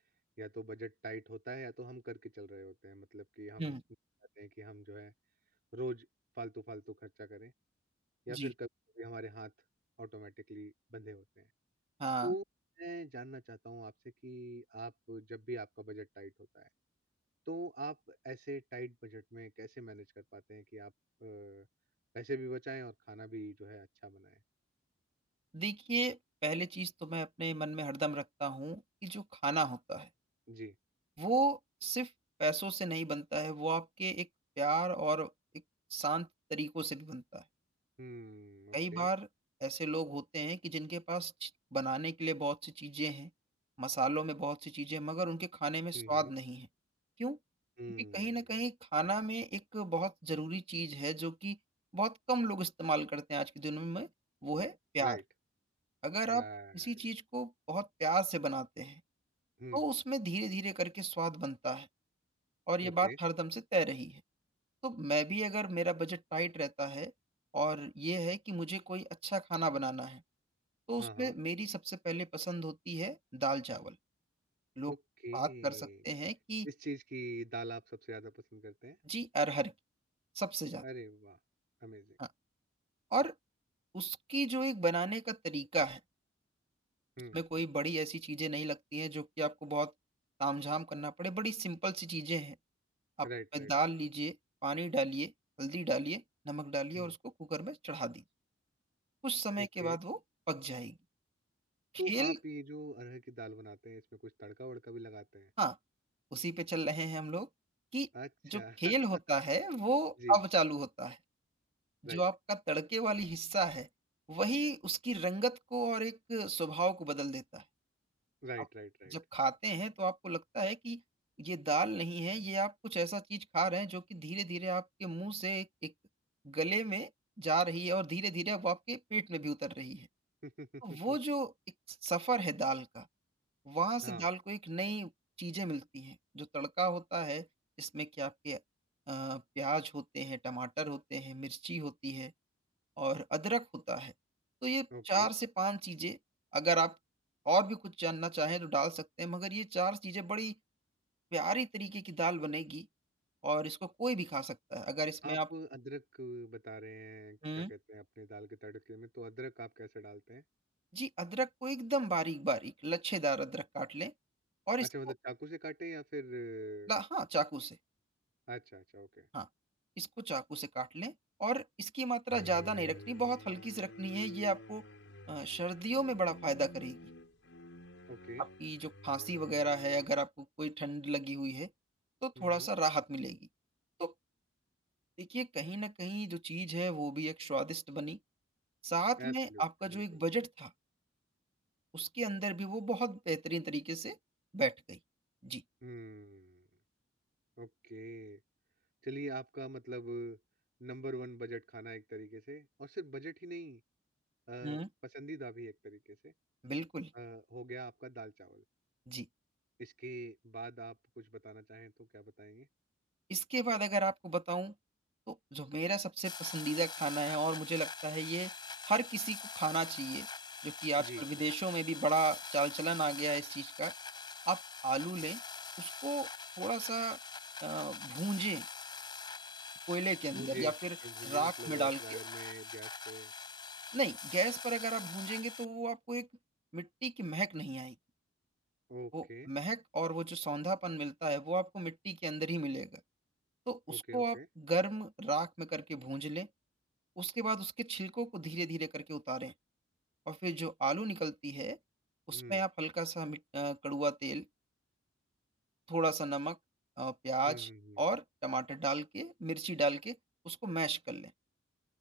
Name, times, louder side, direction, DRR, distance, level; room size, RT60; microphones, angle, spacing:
voice 1, 0.4-3.8 4.4-5.1 5.7-6.1 6.3-7.5 8.3-8.7 8.9-9.5 10.0-11.5 12.2-12.4 12.8-13.9 14.2-16.7 17.5-20.9 21.2-21.7 22.1-24.4 30.5-30.7 38.0-39.1 45.9-46.3 47.8-48.6 55.0-55.2 56.3-56.9 59.6-59.9 62.8-63.2 71.0-71.3 74.9-76.0 76.6-79.0 80.8-81.4 81.8-82.2 87.2-87.4 93.2-93.7 96.9-97.1 99.6-100.0 102.0-105.5 108.1-108.9 110.2-110.4 112.0-112.2 118.4-119.1 130.4-131.2 134.0-134.3 144.9-145.3 155.2-160.4 164.8-166.9 168.5-169.3 178.1-178.5 182.4-182.7 189.2-190.2 195.8-196.7 197.6-198.4 199.0-200.4 200.8-203.8 204.5-206.3 207.1-208.6 209.8-212.7 221.0-221.4 230.3-230.7 231.0-233.3 238.9-239.5 243.9-244.5 252.3-252.6 257.4-258.0, right 2 dB, 55° right, 4.9 m, -44 dB
voice 2, 12.0-12.3 25.5-30.1 31.2-32.1 32.4-34.3 34.6-35.3 35.9-37.4 38.7-39.3 39.6-43.3 43.8-46.7 47.2-47.4 48.1-51.6 51.9-54.1 54.4-55.2 56.0-56.4 56.7-59.0 59.7-61.9 62.7-64.2 64.8-67.1 67.5-70.2 70.9-74.0 74.8-74.9 75.3-76.7 79.0-79.7 80.4-80.8 82.2-82.3 83.1-83.3 83.9-86.0 87.3-89.9 90.4-92.6 93.2-93.3 93.5-94.4 94.6-95.3 95.6-98.2 99.2-100.2 100.5-101.0 102.1-102.4 105.6-105.8 106.3-107.5 107.9-108.1 108.5-111.2 112.0-113.9 114.3-117.6 119.1-121.0 121.4-125.9 126.4-127.1 127.4-130.1 130.8-131.5 132.0-133.1 133.7-135.1 135.4-137.5 137.8-138.6 139.1-142.3 143.0-144.1 144.6-146.2 146.5-147.0 147.5-150.5 151.3-152.9 153.4-155.5 157.4-157.7 160.9-164.1 164.7-164.9 166.9-167.8 169.3-169.5 170.0-171.1 171.4-174.8 175.3-177.0 178.4-181.7 182.2-183.4 184.0-184.1 185.2-188.2 188.8-190.7 191.9-194.2 194.5-195.0 195.4-195.6 204.6-204.9 206.6-207.1 209.1-209.3 213.3-214.7 215.3-218.5 218.9-220.3 220.6-223.9 224.5-225.4 225.8-226.3 226.6-227.2 227.6-228.7 229.9-231.0 231.2-232.2 233.9-236.3 236.7-237.9 239.1-243.0 243.7-246.5 247.2-249.5 250.3-251.8 252.3-254.4 255.9-256.6 257.0-257.7 258.0-260.2 260.4-261.3, right 3 dB, 30° right, 2.3 m, -34 dB
sound 1, 172.3-180.1, left 1 dB, 85° left, 6.2 m, -50 dB
sound 2, 216.2-235.6, left 5 dB, 25° left, 7.3 m, -45 dB
open air
head